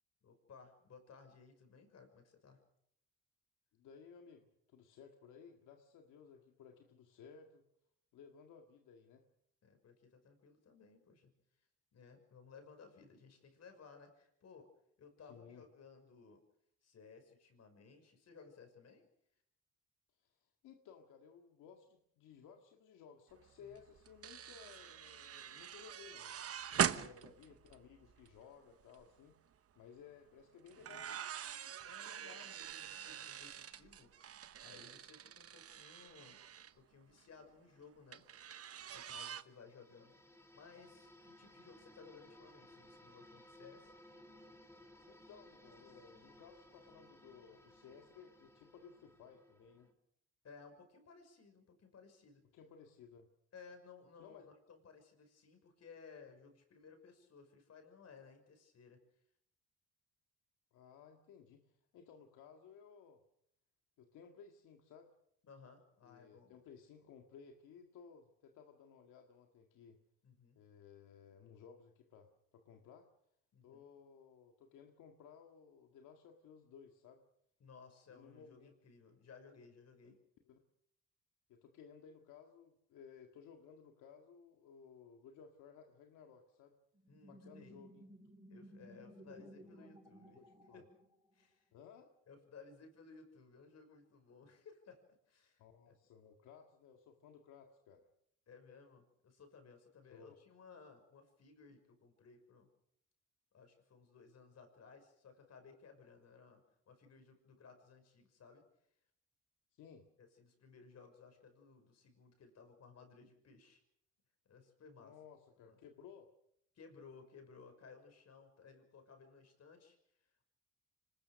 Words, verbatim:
Opa, boa tarde aí, tudo bem, cara? Como é que você tá? E daí, meu amigo, tudo certo por aí? Graças a Deus aqui por aqui tudo certo, levando a vida aí, né? É, por aqui tá tranquilo também, poxa. É, vamos levando a vida, a gente tem que levar, né? Pô, eu tava Sim. jogando C S ultimamente. Você joga C S também? Então, cara, eu gosto de vários tipos de jogos, só que C S assim eu nunca nunca joguei não. É, já vi aqui amigos que jogam e tal assim, mas é, parece que é bem legal. É legal, né? Jogo de tiro competitivo. Aí você fica um pouquinho, um pouquinho viciado no jogo, né? Quanto mais você vai jogando. Mas que tipo de jogo você tá jogando ultimamente? Você disse que gosta muito de C S? Então, amigão, é, no caso você tá falando do, do C S, ele é tipo ali o Free Fire também, né? É um pouquinho parecido, um pouquinho parecido. Um pouquinho parecido. É, não, Não, não, mas não é tão parecido assim, porque é jogo de primeira pessoa. Free Fire não é, né? Em terceira. ah, entendi. Então, no caso eu eu tenho um Play cinco, sabe? Aham, ah, é É, tem bom. um Play cinco, comprei aqui, tô, até tava dando uma olhada ontem aqui, Uhum, é, uns jogos aqui pra pra comprar. uhum. Tô, tô querendo comprar o The Last of Us dois, sabe? Nossa, é E no um jogo momento, incrível. Já joguei, já joguei. eu tô querendo aí no caso, é, tô jogando no caso o God of War Ra- Ragnarok, sabe? Hum, Bacana o sei. jogo, hein? Eu, é, eu finalizei pelo YouTube. Vou te falar. Hã? Eu finalizei pelo YouTube, é um jogo muito bom. Nossa, o Kratos, né? Eu sou fã do Kratos, cara. É mesmo? Eu sou também, eu sou também. Eu tinha Sou. uma, uma figure que eu comprei por, acho que foi uns dois anos atrás, só que eu acabei quebrando. Era uma, uma figure do, do Kratos antigo, sabe? Sim. É assim, dos primeiros jogos, eu acho que é do, do segundo que ele tava com armadura de peixe. Era super massa, Nossa, super cara, massa. quebrou? Quebrou, quebrou, caiu no chão, tá- ele colocava ele no estante.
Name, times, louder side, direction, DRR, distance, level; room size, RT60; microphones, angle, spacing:
voice 1, 0.2-2.6 9.6-14.7 15.0-16.4 16.8-19.1 23.6-23.8 31.8-36.4 36.7-38.6 38.9-43.9 50.4-52.5 53.5-59.0 65.4-66.6 70.2-70.6 73.5-73.8 77.6-80.2 87.1-87.8 88.5-90.4 90.7-90.8 91.3-91.7 92.3-95.9 98.5-102.7 103.5-108.6 110.2-113.8 114.4-115.1 115.6-115.8 116.7-120.4, left 5 dB, 60° left, 6 dB, 6.1 m, -59 dB
voice 2, 3.7-7.6 8.1-9.2 15.3-15.6 20.2-26.4 26.9-29.3 29.8-31.2 45.0-49.9 52.5-53.3 54.2-54.5 60.7-63.2 64.0-65.1 66.0-70.0 70.5-73.1 73.6-77.2 78.1-78.7 80.0-80.2 80.5-80.6 81.5-86.7 87.3-88.1 89.2-89.9 90.3-90.8 91.7-92.1 95.6-98.1 100.1-100.3 109.7-110.1 115.0-116.3, left 7 dB, 90° left, 3 dB, 2.0 m, -58 dB
sound 1, 23.4-23.5 23.7-28.4 28.8-29.0 30.7-36.7 38.1-39.4, right 9 dB, 50° right, 1.1 m, -43 dB
sound 2, 39.5-49.9, left 1 dB, 10° left, 3.2 m, -61 dB
sound 3, 86.9-91.4, equal, 25° right, 7.6 m, -57 dB
25.5 x 20.5 x 6.4 m, 0.74 s
cardioid pair, 90°, 30 cm